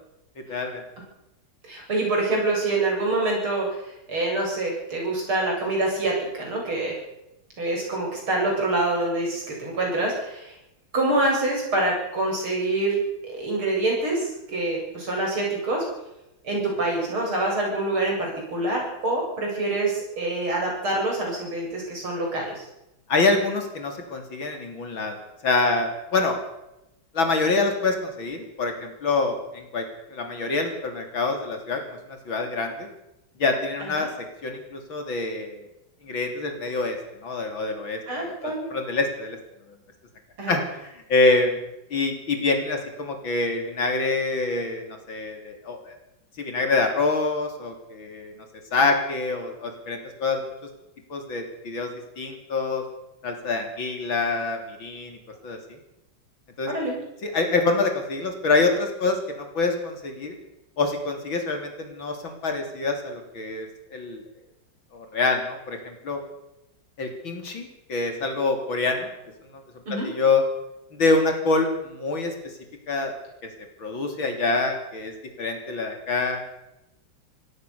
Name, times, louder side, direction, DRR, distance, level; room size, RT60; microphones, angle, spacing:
voice 1, 0.5-0.8 23.1-25.2 25.4-26.4 27.1-31.8 32.3-32.9 33.4-34.1 34.4-35.7 36.0-37.0 37.2-39.4 40.5-40.6 41.1-41.6 41.9-46.0 46.4-48.3 48.7-50.4 51.1-51.9 52.2-52.8 53.2-55.2 55.4-55.6 56.6-56.7 57.2-60.3 60.8-63.7 63.9-64.2 64.9-66.2 67.0-69.1 70.1-70.4 70.9-72.3 72.9-73.1 73.8-76.4, left 3 dB, 70° left, 4 dB, 4.0 m, -25 dB
voice 2, 1.6-6.9 7.6-10.6 10.9-13.0 13.2-15.8 16.4-22.7 33.8-34.1 38.1-38.7 40.4-40.5 56.7-57.0 69.9-70.1, right 2 dB, 85° right, -1 dB, 9.0 m, -26 dB
24.5 x 17.0 x 6.9 m, 0.88 s
omnidirectional pair, 2.2 m